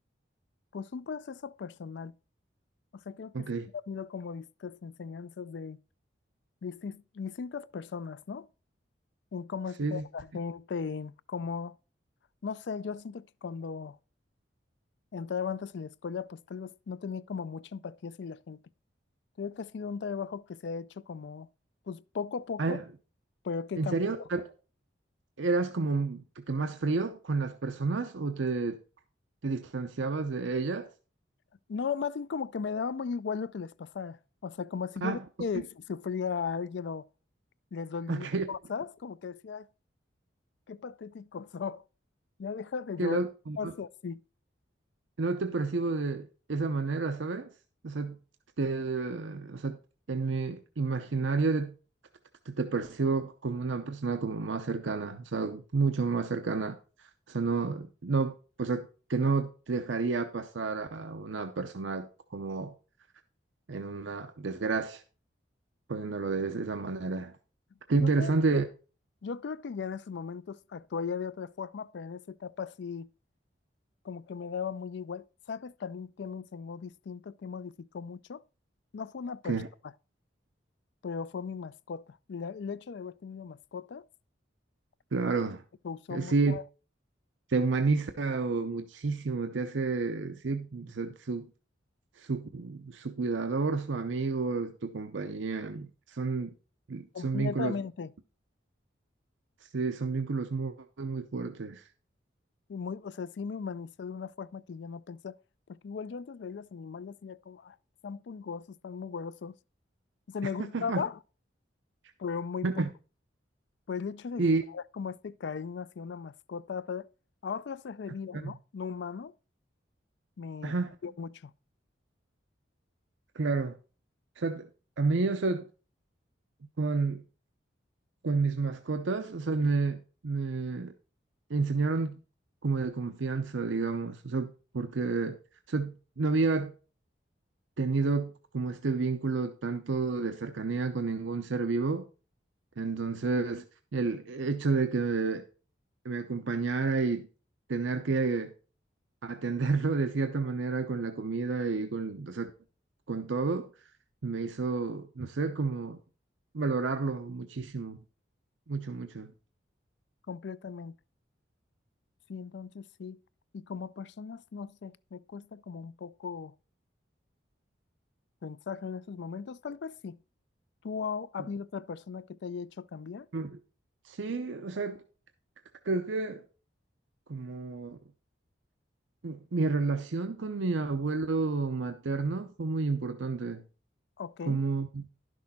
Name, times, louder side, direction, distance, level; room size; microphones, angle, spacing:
voice 1, 0.7-2.1 2.9-3.5 3.9-5.8 6.6-8.5 9.3-11.8 12.4-14.0 15.1-18.6 19.4-21.5 21.9-22.8 23.4-23.9 31.7-37.0 37.7-39.7 40.7-41.8 42.4-43.2 43.6-44.2 67.9-68.3 69.2-73.1 74.0-78.4 78.9-79.6 81.0-84.0 85.8-86.6 97.1-98.1 102.7-105.4 105.7-107.8 108.0-109.6 110.3-111.2 112.2-112.7 113.9-117.1 117.4-119.3 120.4-120.7 121.0-121.5 160.3-161.0 162.3-163.2 163.5-166.5 168.4-170.2 170.8-173.3 184.2-184.6, left 6 dB, 70° left, 0.4 m, -37 dB
voice 2, 3.3-3.7 9.8-10.0 22.6-22.8 23.8-24.4 25.4-28.8 29.4-30.9 35.0-35.2 38.1-38.4 43.0-43.7 45.2-47.5 47.8-48.2 48.6-49.8 50.1-51.7 52.5-62.7 63.7-65.0 65.9-67.4 67.9-68.6 79.4-79.7 85.1-85.6 86.1-86.6 87.5-91.5 92.2-96.5 96.9-97.7 99.7-101.8 110.7-111.0 112.6-112.9 114.4-114.6 118.3-118.5 120.6-120.9 123.3-123.8 124.4-124.7 125.0-125.7 126.8-127.2 128.2-130.9 131.5-132.2 132.6-135.4 135.7-136.7 137.8-142.1 142.8-143.6 143.9-145.4 146.0-147.3 147.7-148.5 149.2-152.5 153.1-153.7 154.2-156.0 156.5-158.0 158.7-159.3 173.3-173.6 174.0-175.0 175.8-176.4 177.3-178.0 179.2-183.6 184.4-185.0, right 4 dB, 85° right, 0.7 m, -30 dB
11.5 x 6.2 x 4.2 m
head